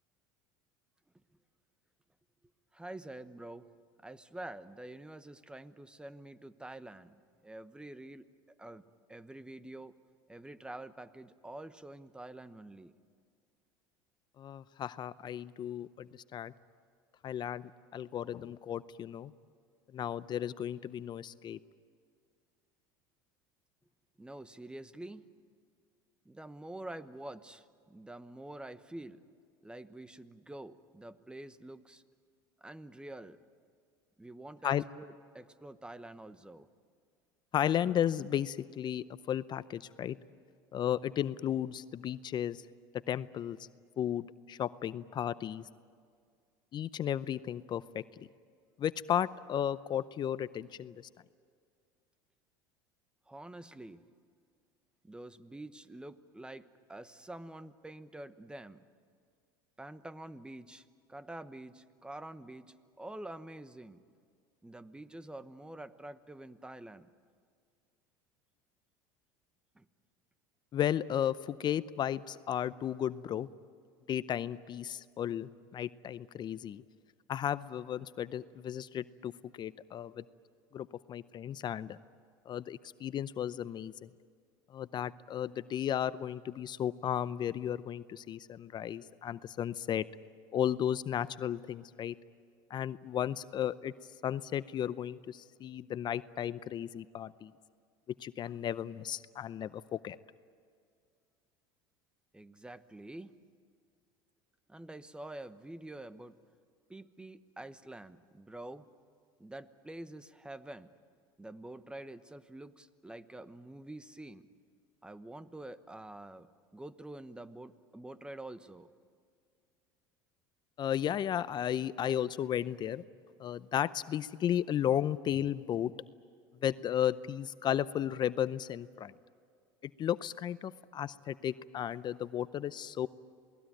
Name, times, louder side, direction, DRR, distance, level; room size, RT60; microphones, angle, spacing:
voice 1, 2.7-3.7 4.0-8.3 8.6-8.8 9.1-9.9 10.3-12.9 24.2-25.3 26.2-29.2 29.6-32.0 32.6-33.4 34.2-35.1 35.3-36.7 53.3-54.0 55.0-58.9 59.8-62.7 63.0-64.0 64.6-67.1 69.7-69.8 102.3-103.3 104.7-106.4 106.9-108.9 109.4-110.9 111.4-114.5 115.0-116.5 116.7-118.9, right 1 dB, 10° right, 13 dB, 1.1 m, -47 dB
voice 2, 14.4-16.5 17.2-19.3 19.9-21.6 34.6-34.8 37.5-40.2 40.7-42.6 43.1-43.6 44.0-45.6 46.7-48.0 48.8-51.0 70.7-73.5 74.1-76.8 77.3-80.2 80.7-82.0 82.5-83.9 84.7-90.0 90.5-92.2 92.7-93.9 94.2-97.5 98.2-100.2 120.8-123.0 123.4-125.9 126.6-129.1 129.8-133.1, left 10 dB, 40° left, 16 dB, 0.6 m, -34 dB
27.5 x 19.5 x 9.2 m, 2.2 s
supercardioid pair, 90°, 11 cm